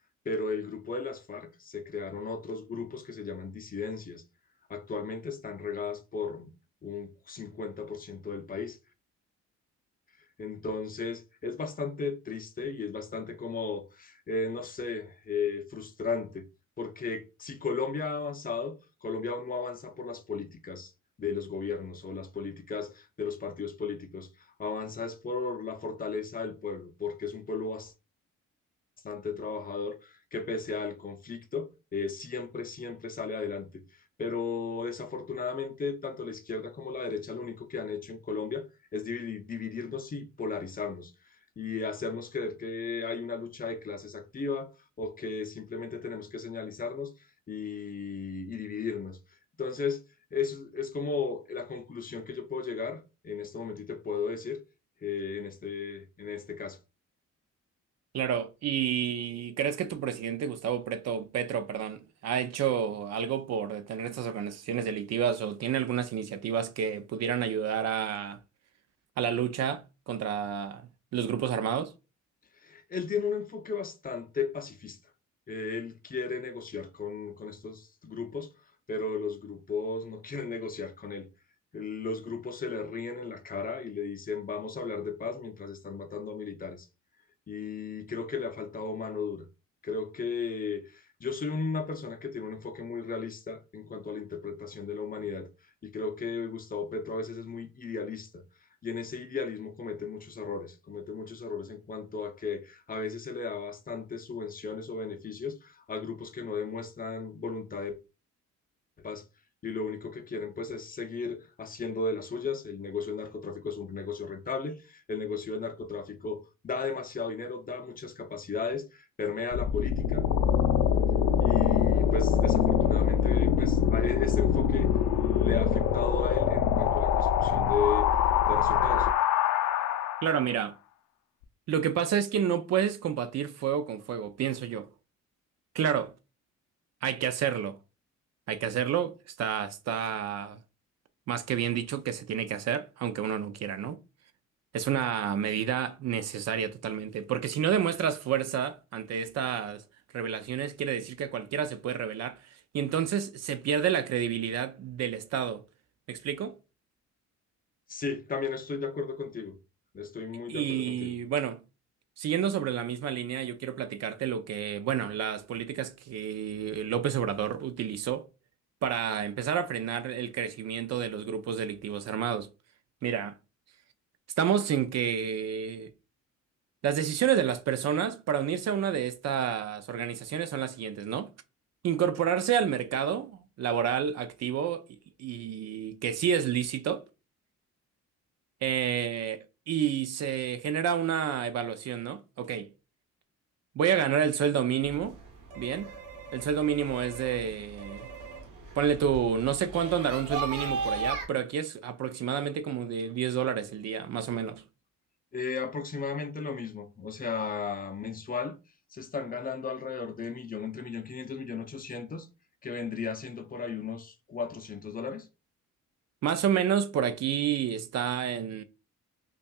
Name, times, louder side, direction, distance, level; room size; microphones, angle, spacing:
voice 1, 0.3-4.2 4.7-6.5 6.8-8.8 10.4-16.5 16.8-20.9 21.2-27.9 29.0-33.8 34.2-38.6 38.9-41.1 41.6-44.7 45.0-47.1 47.5-49.2 49.6-50.0 50.3-54.6 55.0-56.8 72.6-75.0 75.5-78.5 78.9-81.3 81.7-86.9 87.5-89.5 89.8-95.5 95.8-98.4 98.8-108.0 109.0-109.2 109.6-120.2 121.0-128.1 128.5-129.1 157.9-159.6 159.9-161.1 205.3-208.6 208.9-212.3 212.6-215.3, left 5 dB, 30° left, 0.5 m, -35 dB
voice 2, 58.1-68.4 69.2-70.8 71.1-71.9 130.2-130.8 131.7-134.9 135.7-136.1 137.0-137.8 138.5-140.6 141.3-144.0 144.7-149.8 150.1-152.4 152.7-155.6 156.1-156.5 160.5-161.6 162.2-168.2 168.8-172.5 173.0-173.4 174.4-175.9 176.8-181.3 181.8-184.8 185.2-187.0 188.6-192.7 193.8-195.1 195.6-195.9 196.3-198.1 198.8-204.6 216.2-218.6, right 8 dB, 60° right, 0.5 m, -29 dB
sound 1, 119.5-130.5, left 9 dB, 85° left, 0.5 m, -24 dB
sound 2, 194.8-201.2, right 4 dB, 90° right, 1.0 m, -37 dB
5.3 x 2.4 x 2.3 m
cardioid pair, 90°, 30 cm